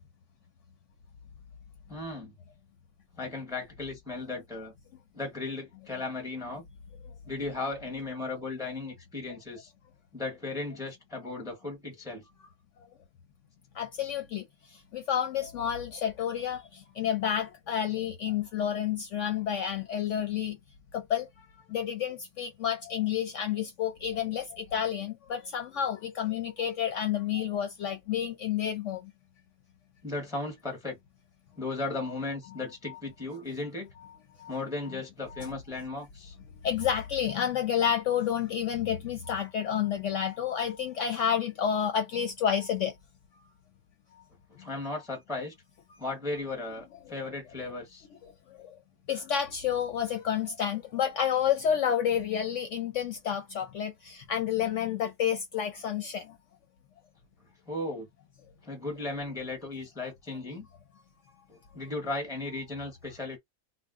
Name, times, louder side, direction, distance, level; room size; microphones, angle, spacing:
voice 1, 1.9-2.3 3.1-4.7 5.1-6.6 7.3-9.7 10.1-12.2 30.0-31.0 31.6-33.9 34.5-36.3 44.6-45.5 46.0-48.1 57.7-58.1 58.6-60.7 61.5-63.4, left 2 dB, 5° right, 0.6 m, -36 dB
voice 2, 13.8-14.4 14.9-20.6 20.9-21.3 21.7-29.1 32.9-33.0 34.4-34.6 35.3-35.5 36.6-42.9 48.6-48.7 49.1-56.3, left 9 dB, 65° left, 0.8 m, -30 dB
2.6 x 2.1 x 3.5 m
omnidirectional pair, 1.6 m